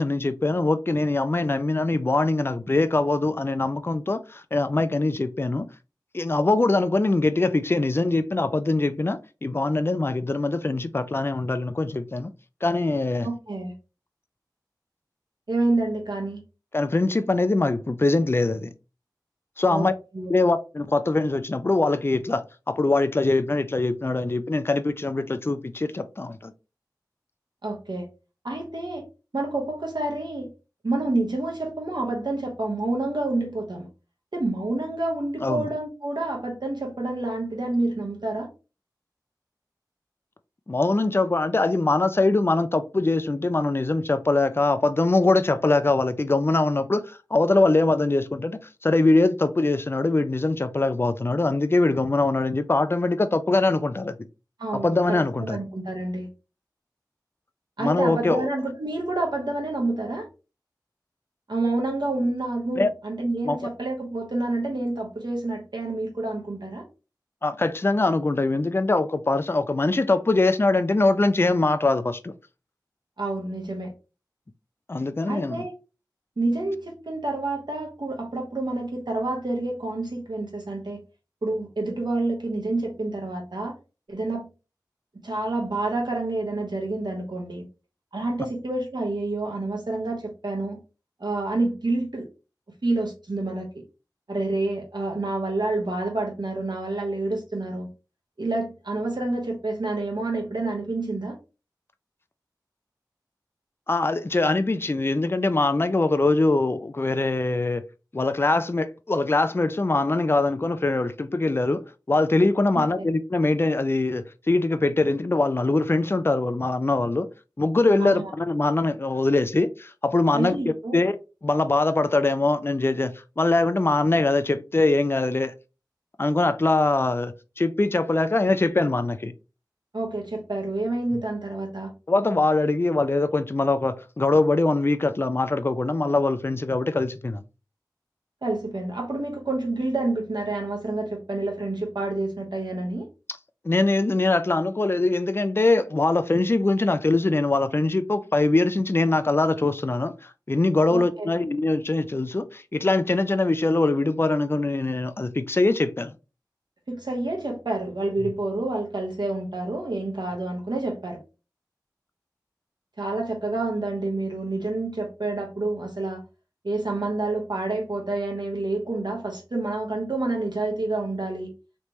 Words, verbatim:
నేను చెప్పాను. ఓకే. నేను ఈ అమ్మాయిని నమ్మినాను. ఈ బాండింగ్ నాకు బ్రేక్ అవ్వదు అనే నమ్మకంతో నేను అమ్మాయికని చెప్పాను. ఇంక అవ్వకూడదనుకోని నేను గట్టిగా ఫిక్స్ అయ్యాను. నిజం చెప్పినా, అబద్ధం చెప్పినా ఈ బాండ్ అనేది మాకిద్దరి మధ్య ఫ్రెండ్‌షిప్ అట్లానే ఉండాలనుకోని చెప్పాను. కానీ ఓకే. ఏమైందండి కానీ? కానీ ఫ్రెండ్‌షిప్ అనేది మాకిప్పుడు ప్రెజెంట్ లేదది. సో, ఆ అమ్మాయి ఓకే. వేరే వాళ్ళు కొత్త ఫ్రెండ్స్ వచ్చినప్పుడు వాళ్ళకి ఇట్లా అప్పుడు వాడు ఇట్లా చెప్పినాడు, ఇట్లా చెప్పినాడు అని చెప్పి నేను కనిపించినప్పుడు ఇట్లా చూపిచ్చి చెప్తా ఉంటాను. ఓకే. అయితే మనకు ఒక్కొక్కసారి మనం నిజము చెప్పము, అబద్ధం చెప్పము. మౌనంగా ఉండిపోతాము. అంటే మౌనంగా అవును. ఉండిపోవడం కూడా అబద్ధం చెప్పడం లాంటిదే అని మీరు నమ్ముతారా? మౌనం చెప్ప అంటే అది మన సైడు మనం తప్పు జేసుంటే, మనం నిజం చెప్పలేక, అబద్ధము గూడా చెప్పలేక వాళ్ళకి గమ్మున ఉన్నప్పుడు, అవతల వాళ్ళేం అర్థం చేసుకుంటారంటే, సరే వీడేదో తప్పు జేస్తున్నాడు, వీడు నిజం చెప్పలేకపోతున్నాడు, అందుకే వీడు గమ్మున ఉన్నాడని జెప్పి ఆటోమేటిక్‌గా తప్పుగానే అనుకుంటారది. అవును. అబద్ధమనే ఖచ్చితంగా అనుకుంటారు. అనుకుంటారండి. అయితే మనం ఓకే. అబద్ధమనే అనుకుంటే మీరు కూడా అబద్ధమనే నమ్ముతారా? ఆ మౌనంగా ఉన్నాను నే అంటే నేను మమ చెప్పలేకపోతున్నానంటే నేను తప్పు చేసినట్టే అని మీరు కూడా అనుకుంటారా? ఆ! ఖచ్చితంగా అనుకుంటాం. ఎందుకంటే ఒక పర్సన్ ఒక మనిషి తప్పు జేసినాడంటే నోట్లోంచి ఏం మాట రాదు ఫస్టు. అవును. నిజమే. అందుకని నేను అయితే నిజం చెప్పిన తర్వాత కు అప్పుడప్పుడు మనకి తర్వాత జరిగే కాన్సిక్వెన్సెస్ అంటే, ఇప్పుడు ఎదుటి వాళ్ళకి నిజం చెప్పిన తర్వాత ఏదైనా చాలా బాధాకరంగా ఏదైనా జరిగిందనుకోండి. అలాంటి సిట్యుయేషన్‌లో అయ్యయ్యో! అనవసరంగా చెప్పాను ఆహ్, అని గిల్ట్ ఫీలొస్తుంది మనకి. అరెరే! ఆహ్, నా వల్ల ఆళ్ళు బాధపడుతున్నారు. నా వల్ల ఆళ్ళు ఏడుస్తున్నారు. ఇలా అనవసరంగా చెప్పేసినానేమో అని ఎప్పుడైనా అనిపించిందా? ఆ! అది చ అనిపిచ్చింది. ఎందుకంటే మా అన్నకి ఒకరోజు ఒక వేరే వాళ్ళ క్లాస్‌మేట్ వాళ్ళ క్లాస్‌మేట్స్ మా అన్నని కాదనుకోని ఫ్రె ట్రిప్‌కెళ్లారు. వాళ్ళు తెలియకుండా మా అన్నకి ఓకే. తెలియకుండా మెయింటైన్ అది సీట్‌కి పెట్టారు. ఎందుకంటే వాళ్ళు నలుగురు ఫ్రెండ్స్ ఉంటారు వాళ్ళు మా అన్న వాళ్ళు. ముగ్గురు వెళ్లారు మా ఆహా! అన్నని మా అన్నని వదిలేసి. అప్పుడు మా అన్నకి అయ్యయ్యో! చెప్తే మళ్ళా బాధపడతాడేమో నేను జే జే మళ్ళీ లేకుంటే మా అన్నే గదా! చెప్తే ఏం గాదులే అనుకోని అట్లా చెప్పి చెప్పలేక అయినా చెప్పాను మా అన్నకి. ఓకే. చెప్పారు. ఏమైంది దాని తర్వాత? తర్వాత వాడడిగి వాళ్ళేదో కొంచెం మళ్ళా ఒక గొడవ పడి ఒక వీక్ అట్లా మాట్లాడుకోకుండా మళ్ళా వాళ్ళు ఫ్రెండ్స్ కాబట్టి కలిసిపోయినారు. కలిసిపోయారు. అప్పుడు మీకు కొంచెం గిల్ట్ అనిపించిందా? అరే! అనవసరంగా చెప్పాను. ఇలా ఫ్రెండ్‌షిప్ పాడు చేసినట్టయ్యానని? నేనేంది నేనట్లా అనుకోలేదు. ఎందుకంటే వాళ్ళ ఫ్రెండ్‌షిప్ గురించి నాకు తెలుసు. నేను వాళ్ళ ఫ్రెండ్‌షిప్ ఒక ఐదు ఇయర్స్ నుంచి నేను నా కళ్ళారా చూస్తున్నాను. ఎన్ని ఓకే. గొడవలొచ్చినాయి, ఎన్ని వచ్చాయో తెలుసు. ఇట్లాంటి చిన్న చిన్న విషయాల్లో వాళ్ళు విడిపోరనుకోని నేను అది ఫిక్స్ అయ్యే చెప్పాను. ఫిక్స్ అయ్యే చెప్పారు. వాళ్ళు విడిపోరు. వాళ్ళు కలిసే ఉంటారు. ఏం కాదు అనుకునే చెప్పారు. చాలా చక్కగా ఉందండి. మీరు నిజం చెప్పేటప్పుడు అసల ఏ సంబంధాలు పాడైపోతాయనేవి లేకుండా ఫస్ట్ మనకంటూ మన నిజాయితీగా ఉండాలి.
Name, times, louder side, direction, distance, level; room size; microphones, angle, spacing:
voice 1, 0.0-5.7 6.1-12.3 12.6-13.3 16.7-18.7 19.6-19.9 20.3-26.5 35.4-35.7 40.7-54.2 54.7-55.6 57.8-58.5 62.8-62.9 63.4-63.6 67.4-72.3 74.9-75.6 103.9-107.8 108.1-117.3 117.6-120.6 120.9-121.2 121.4-125.5 126.2-129.3 132.1-137.4 143.6-156.1, left 2 dB, 30° left, 0.4 m, -23 dB
voice 2, 13.2-13.7 15.5-16.4 19.7-19.9 20.1-20.3 27.6-28.1 28.4-29.0 29.3-30.5 30.8-33.9 34.3-38.5 54.6-56.3 57.8-60.3 61.5-66.8 73.2-73.9 75.3-75.7 76.4-81.0 81.4-83.8 84.1-84.5 85.2-87.6 88.1-90.8 91.2-92.3 92.8-93.7 94.3-97.9 98.4-101.4 113.0-113.1 118.0-118.3 120.3-121.0 129.9-131.9 138.4-143.1 150.9-151.3 156.9-161.2 163.0-166.2 166.6-171.5, right 2 dB, 75° right, 1.1 m, -28 dB
3.3 x 3.0 x 2.9 m
wide cardioid pair, 45°, 7 cm